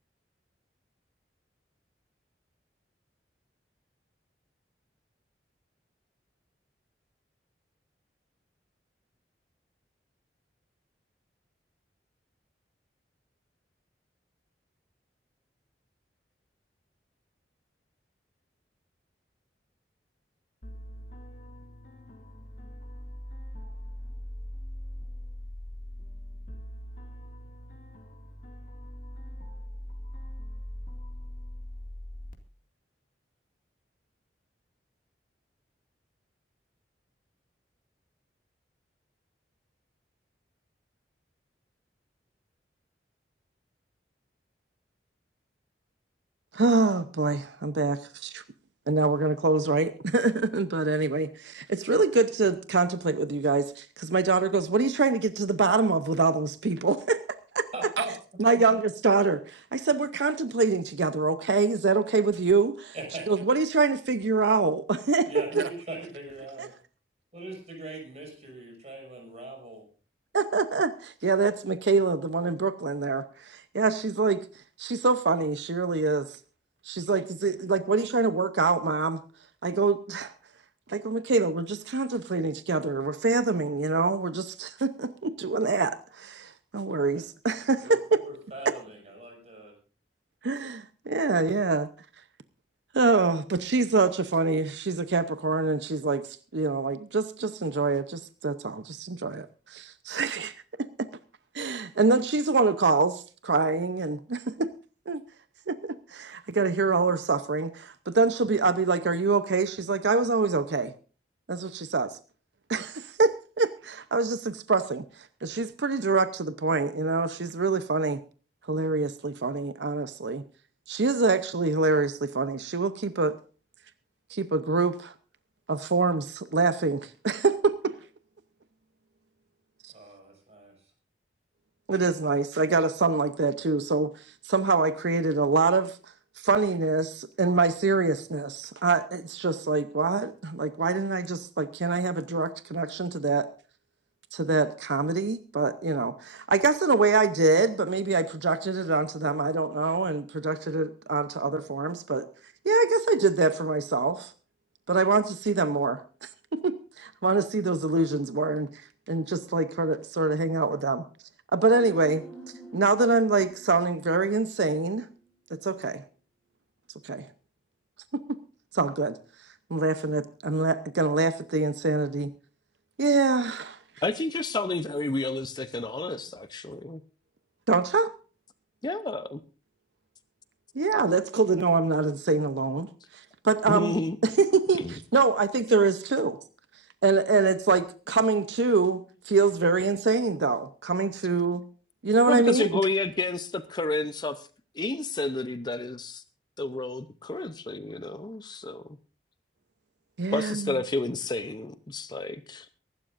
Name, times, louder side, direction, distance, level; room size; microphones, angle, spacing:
sound 1, 20.6-32.3, equal, 50° left, 2.2 m, -41 dB
voice 1, 46.5-48.4 48.9-57.2 57.5-57.6 58.0-58.1 58.4-63.0 63.3-65.7 66.6-66.7 70.3-74.4 74.8-76.4 76.8-79.2 79.6-80.3 80.9-88.2 88.6-88.7 90.4-91.9 92.9-101.1 101.5-104.7 105.1-105.2 105.7-110.9 111.5-112.2 112.7-118.2 118.7-120.4 120.9-123.4 124.3-125.1 125.7-127.9 129.8-129.9 131.9-136.0 136.4-143.5 144.3-152.3 152.6-154.3 154.9-158.7 159.1-161.0 161.5-162.2 162.7-165.1 165.5-166.0 167.0-167.3 168.1-168.4 168.7-169.2 169.7-172.3 173.0-173.8 177.7-178.1 180.7-184.0 184.2-186.4 187.0-191.6 192.0-192.8 200.2-200.7, right 4 dB, 90° right, 0.7 m, -25 dB
voice 2, 57.7-58.1 62.9-63.3 65.3-66.7 67.3-69.9 87.8-88.0 88.2-89.7 129.9-130.7, right 2 dB, 40° right, 6.3 m, -40 dB
sound 2, 161.7-165.0 165.2-165.3, right 2 dB, 5° left, 3.3 m, -47 dB
voice 3, 174.0-177.0 178.8-179.4 183.7-184.2 184.8-184.9 192.3-194.5 194.7-196.2 196.6-198.9 200.3-202.7, left 2 dB, 25° left, 0.6 m, -30 dB
23.5 x 12.5 x 2.6 m
head